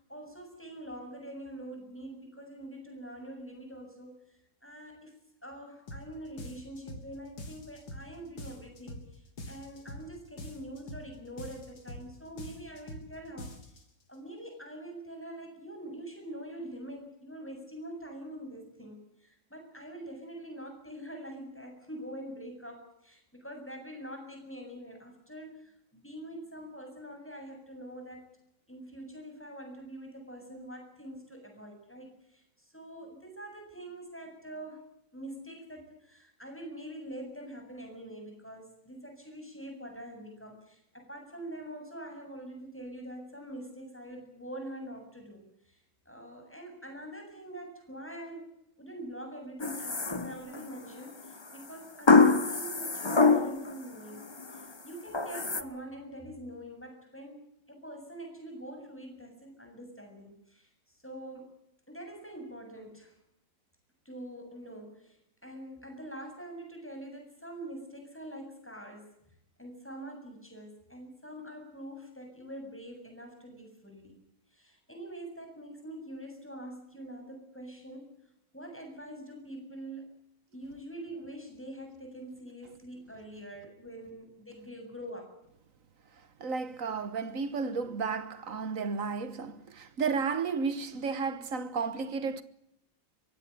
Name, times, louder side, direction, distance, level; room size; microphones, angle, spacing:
voice 1, 0.1-4.2 4.6-5.2 5.4-13.5 14.1-28.3 28.7-54.2 54.5-61.6 61.9-63.2 64.0-69.1 69.6-74.2 74.5-78.2 78.5-80.2 80.5-85.4, right 1 dB, 5° left, 7.6 m, -45 dB
sound 1, 5.9-6.1 6.4-7.1 7.4-8.1 8.4-9.1 9.4-10.1 10.4-11.1 11.4-12.1 12.4-13.1 13.4-13.8, left 1 dB, 85° left, 4.1 m, -43 dB
sound 2, 49.6-50.7 52.1-53.8 54.2-54.6 55.1-55.6, left 4 dB, 20° left, 0.7 m, -24 dB
voice 2, 86.4-92.4, right 5 dB, 45° right, 1.5 m, -33 dB
23.0 x 17.0 x 8.4 m
omnidirectional pair, 2.1 m